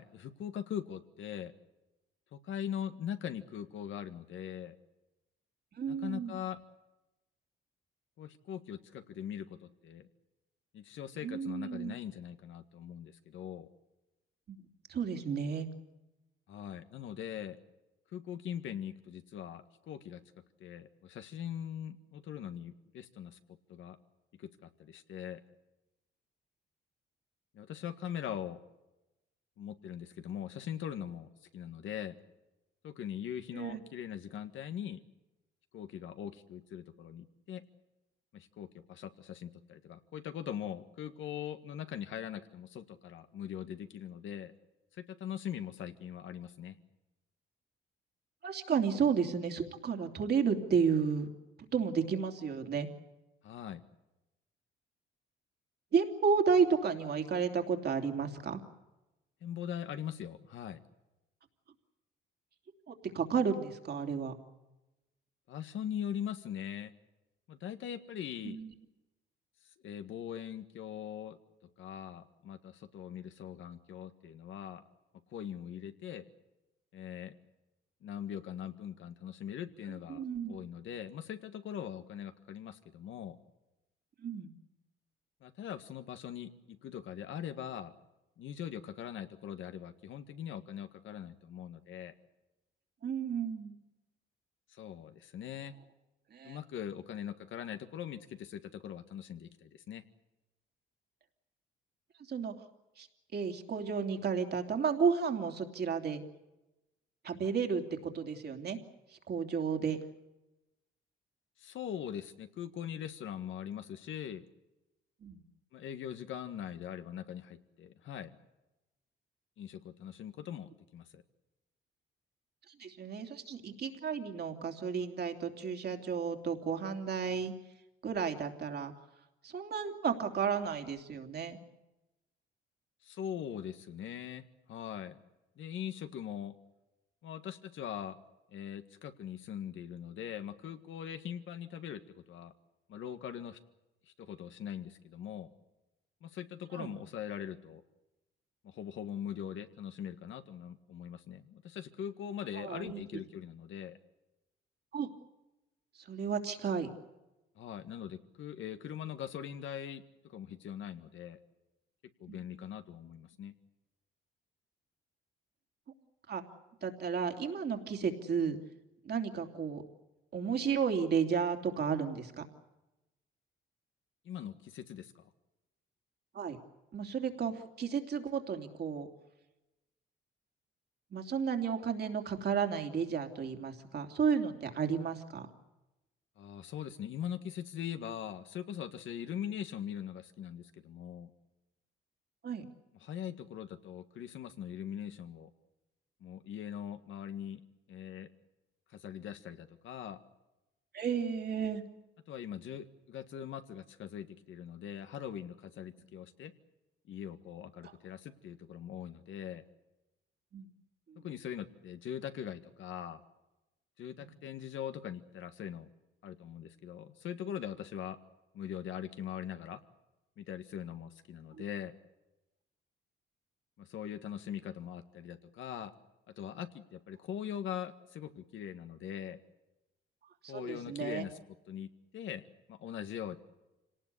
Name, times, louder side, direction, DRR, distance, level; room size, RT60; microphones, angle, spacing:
voice 1, 0.0-1.5 2.3-4.8 5.9-6.6 8.2-10.1 10.7-13.7 16.5-17.6 18.1-20.2 20.6-23.4 23.7-24.0 24.3-24.5 24.8-25.4 27.5-28.6 29.6-32.2 32.8-35.0 35.7-37.6 38.3-44.5 44.9-46.8 53.4-53.8 59.4-60.8 65.5-66.9 67.5-68.6 69.8-71.4 71.8-74.8 75.3-76.3 76.9-77.3 78.0-83.4 85.4-87.9 88.4-92.1 94.7-95.7 96.4-100.0 111.6-114.4 115.7-118.4 119.6-121.2 133.0-135.2 135.6-136.5 137.2-138.2 138.5-142.5 142.9-143.6 144.1-145.5 146.2-147.8 148.6-154.0 157.6-161.4 162.2-163.5 174.3-175.3 186.4-191.3 193.0-195.5 196.2-197.6 197.9-198.3 198.9-200.2 202.3-206.5 207.1-209.6 211.2-213.2 214.0-215.9 216.2-218.2 218.5-219.8 220.4-221.9 223.8-225.9 226.3-229.4 230.5-231.4 231.7-233.4, left 9 dB, 75° left, 9 dB, 1.8 m, -41 dB
voice 2, 5.8-6.4 11.2-11.9 14.5-14.6 14.9-15.7 33.5-33.8 48.4-51.3 51.7-52.9 55.9-58.6 62.9-64.3 68.4-68.7 80.1-80.6 84.2-84.5 93.0-93.7 96.3-96.6 102.3-102.5 103.0-103.1 103.3-106.2 107.2-108.8 109.3-110.0 115.2-115.4 122.8-127.5 128.0-128.9 129.4-131.6 146.7-146.9 152.6-153.0 154.9-155.1 156.1-156.9 162.3-162.4 166.3-166.4 166.8-168.6 169.0-169.8 170.3-172.4 176.3-176.6 176.9-179.1 181.1-185.5 192.4-192.7 200.9-201.8 210.5-210.7 214.2-214.3 230.4-231.2, right 6 dB, 55° right, 5 dB, 3.1 m, -32 dB
26.5 x 18.5 x 8.3 m, 1.0 s
cardioid pair, 90°, 20 cm